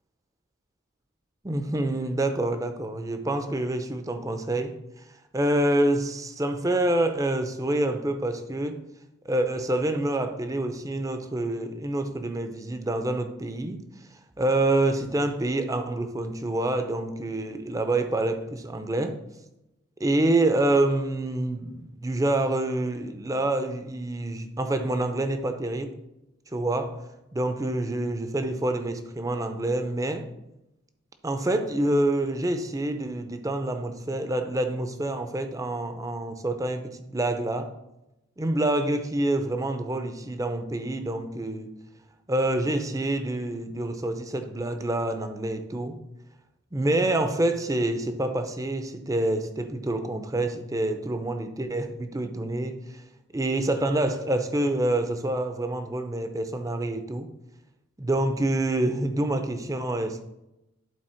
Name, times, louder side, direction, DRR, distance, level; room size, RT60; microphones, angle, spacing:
voice 1, 1.4-4.8 5.3-8.8 9.2-13.8 14.4-19.2 20.0-25.9 26.5-27.0 27.3-30.3 31.2-37.7 38.4-41.7 42.3-46.0 46.7-53.0 53.3-57.3 58.0-60.2, right 1 dB, 15° right, 7 dB, 0.5 m, -27 dB
11.0 x 4.1 x 4.4 m, 0.90 s
head